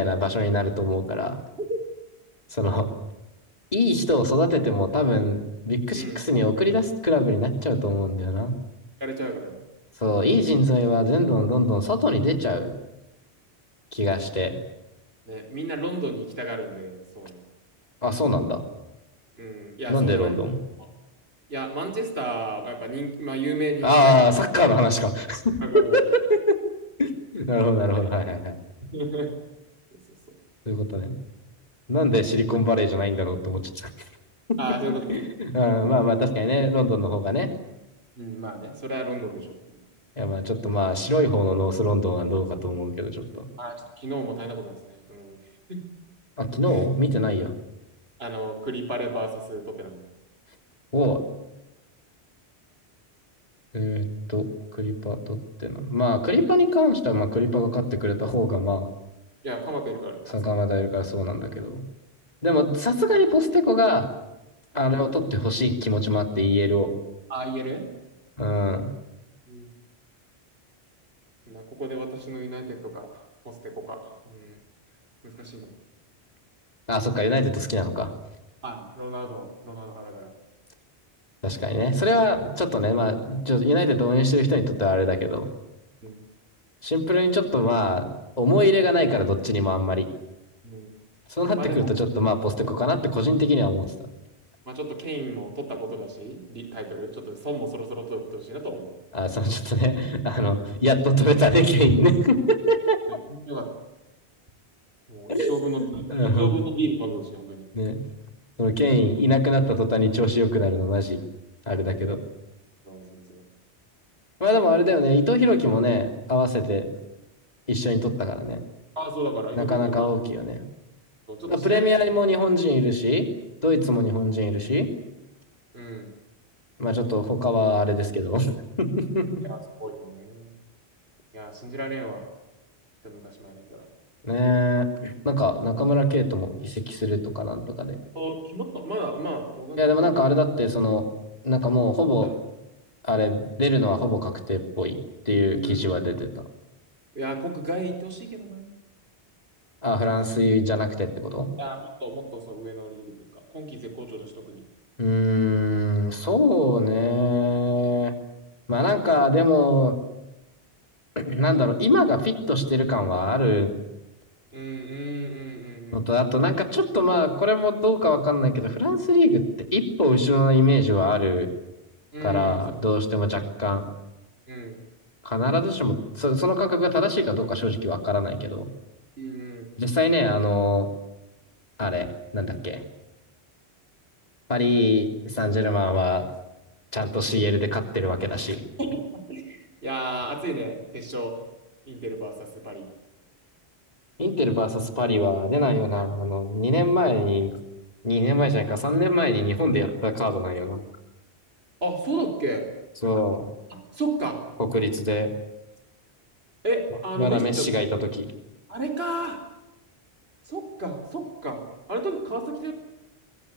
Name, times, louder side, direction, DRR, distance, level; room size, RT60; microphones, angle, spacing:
voice 1, 0.0-1.4 2.5-2.9 3.7-8.6 10.0-12.7 13.9-14.6 18.0-18.6 19.9-20.6 23.8-26.0 26.3-26.5 27.0-28.5 30.7-31.2 31.9-33.9 34.5-34.6 35.1-37.5 40.2-43.5 46.4-47.5 50.9-51.2 53.7-54.5 54.8-58.9 60.3-61.8 62.4-64.1 64.7-66.9 68.4-68.9 76.9-78.1 81.4-85.5 86.8-90.1 91.3-93.9 99.1-103.0 105.3-106.5 107.7-108.0 108.6-111.2 111.7-112.2 114.4-116.9 117.7-118.6 119.5-120.6 121.5-123.3 123.6-124.9 126.8-129.4 134.2-138.0 139.8-141.1 141.4-142.3 143.0-145.0 145.2-146.4 149.8-151.5 155.0-158.1 158.7-160.0 161.1-163.7 165.9-169.4 169.7-171.5 172.2-173.8 175.2-178.7 179.8-180.9 181.8-182.1 182.3-182.8 184.5-186.3 186.9-188.6 194.2-197.5 198.0-200.8 203.0-203.4 204.6-205.3 207.2-208.3, left 1 dB, 40° left, 5 dB, 3.4 m, -22 dB
voice 2, 9.0-9.7 14.2-14.3 15.3-17.4 19.4-20.4 20.8-20.9 21.5-24.3 25.6-26.2 28.8-29.3 29.9-30.0 34.6-35.0 38.2-39.5 43.6-45.4 45.7-45.8 46.7-46.8 48.2-50.0 59.4-60.5 64.7-65.0 67.3-67.9 69.5-69.7 71.5-74.6 75.2-75.7 78.6-80.3 86.0-86.2 90.6-90.9 91.5-91.9 94.7-98.9 103.3-103.7 105.1-107.7 112.0-112.2 112.8-113.4 119.0-120.1 121.3-121.9 125.7-126.1 129.4-130.6 131.3-132.2 133.0-133.9 138.1-140.3 145.6-145.9 147.1-148.7 151.6-154.6 164.5-166.0 172.1-172.6 174.5-174.8 179.2-179.7 188.8-191.4 191.9-192.9 194.6-194.7 201.8-202.7 203.7-204.5 206.6-207.7 208.7-209.4 210.5-211.6 211.9-212.7, right 2 dB, 70° right, 4 dB, 4.5 m, -32 dB
24.0 x 23.0 x 8.5 m, 0.95 s
omnidirectional pair, 1.1 m